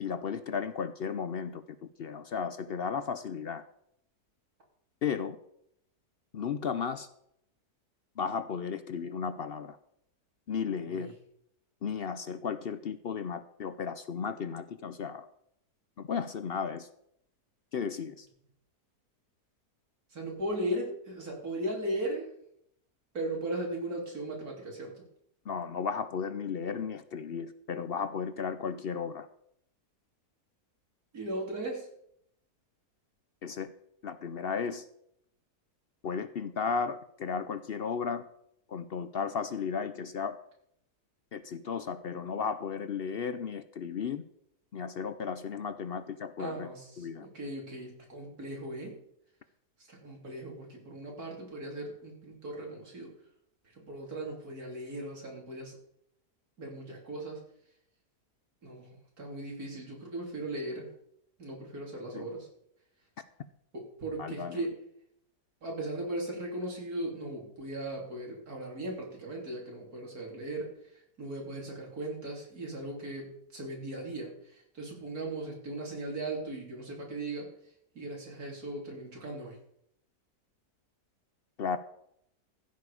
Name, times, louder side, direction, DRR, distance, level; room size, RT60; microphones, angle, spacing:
voice 1, 0.0-3.6 5.0-5.4 6.3-7.1 8.2-9.8 10.5-11.1 11.8-15.3 16.0-16.9 17.7-18.3 25.5-29.3 33.4-33.7 34.0-34.8 36.0-38.2 38.7-40.4 41.3-44.2 44.7-46.7 47.0-47.3 62.1-62.3 64.2-64.6 81.6-81.8, left 6 dB, 60° left, 12 dB, 0.6 m, -34 dB
voice 2, 20.1-22.3 23.1-24.9 31.1-31.9 46.4-47.1 47.3-49.0 49.9-53.1 53.8-55.8 56.6-57.4 58.6-58.9 59.2-60.9 61.4-62.5 63.7-64.7 65.6-70.7 71.2-77.5 78.0-79.6, right 1 dB, 65° right, -1 dB, 3.8 m, -37 dB
15.5 x 8.4 x 4.9 m, 0.72 s
omnidirectional pair, 1.7 m